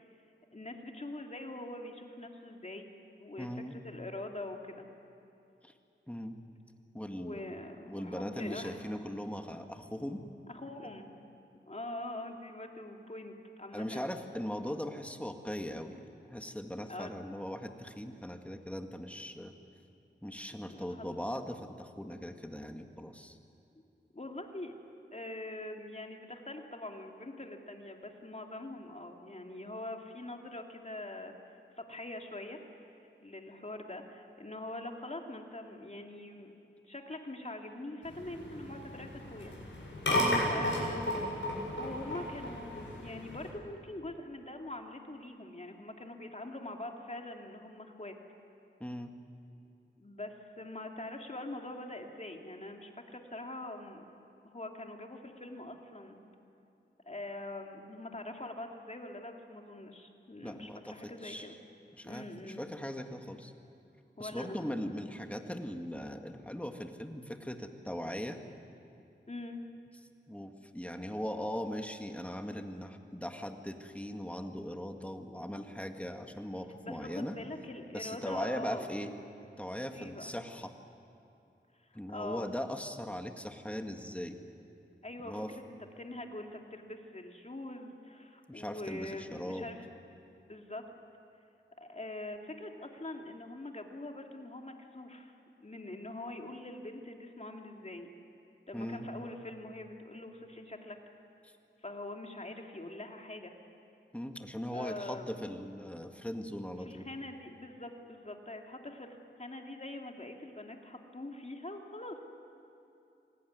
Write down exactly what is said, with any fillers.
الناس بتشوفه ازاي وهو بيشوف نفسه ازاي، مم. وفكرة الإرادة وكده. مم. وال... والبنات وحب اللي شايفينه كلهم أخ... أخوهم. أخوهم. اه اه آه، دي برضه بوينت أنا مش عامة. عارف الموضوع ده، بحسه واقعي قوي يعني. بحس البنات اه فعلا اللي هو واحد تخين، فأنا كده كده أنت مش مش هنرتبط خلاص. ببعض، فأنت أخونا كده كده يعني وخلاص. والله آه، يعني بتختلف طبعا من بنت للتانية، بس معظمهم اه يعني هو في نظرة كده سطحية شوية للحوار ده. ان هو لو خلاص ما انت يعني شكلك مش عاجبني فتمام انا معتبراك اخويا. أه وهما كانوا يعني برضو ممكن جزء من ده معاملته ليهم، يعني هما كانوا بيتعاملوا مع بعض فعلا ان هما اخوات. مم. بس ما تعرفش بقى الموضوع بدأ ازاي، يعني انا مش فاكرة بصراحة. هم- هو كانوا جابوا في الفيلم اصلا آم، هما اتعرفوا على بعض ازاي ولا لا، بس ما اظنش، لا مش ما فاكرة حاجة زي كده. أعتقدش، مش عارف، مش امم فاكر حاجة زي كده خالص. بس ولا برضه انا. من من الحاجات ال- الحلوة في الفيلم فكرة التوعية. امم وف- يعني هو اه ماشي، انا عامل ان ده حد تخين وعنده إرادة وعمل حاجة عشان مواقف بس خد معينة. بالك بس الإرادة التوعية بقى في اه ايه؟ التوعية في ايه بقى؟ الصحة، ان هو اه ده أثر عليك صحيا ازاي. ايوه، ان هو ف- فكرة انت بتنهج وانت بتلبس الشوز مش عارف تلبس ومش الشراب. عارف. بالظبط. آه، فكرة اصلا ان هم جابوها برضو ان هو مكسوف من ان هو يقول للبنت جسمه عامل ازاي، لما كان مم. في اول الفيلم وهي بتقول له وصف لي شكلك، فهو مش عارف يقول لها حاجة. مم. عشان هو هيتحط في الفريند زون على في طول. الخانة دي بالظبط بالظبط هيتحط في الخانة دي زي ما بقية البنات حطوه فيها وخلاص.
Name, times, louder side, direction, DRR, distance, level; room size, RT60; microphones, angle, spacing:
voice 1, 0.5-2.9 3.2-4.8 7.2-8.8 10.5-11.1 11.7-14.1 16.9-17.1 20.7-21.1 24.1-24.7 25.1-31.3 31.8-32.6 33.2-36.5 36.9-39.5 40.5-41.2 41.8-48.1 50.0-54.0 54.4-56.2 57.1-61.6 62.0-62.6 64.2-64.6 69.3-69.6 76.8-78.8 79.9-80.3 81.9-82.5 85.0-89.8 90.5-90.8 91.8-98.1 98.7-101.0 101.8-103.6 104.7-105.3 106.8-112.2, left 2 dB, 35° left, 2 dB, 2.6 m, -44 dB
voice 2, 3.4-3.8 5.6-5.7 6.1-6.4 6.9-7.5 7.8-10.2 13.7-19.5 20.2-23.4 40.2-40.5 48.8-49.1 60.4-61.6 61.9-63.5 64.2-68.4 70.3-77.4 77.9-79.1 79.6-80.7 81.9-84.4 85.2-85.5 88.5-89.7 98.7-99.1 101.4-101.5 104.1-107.1, equal, 5° left, 5 dB, 1.9 m, -39 dB
sound 1, 38.0-43.5, left 1 dB, 80° left, 7.6 m, -34 dB
27.0 x 18.5 x 9.6 m, 2.7 s
wide cardioid pair, 70°, 19 cm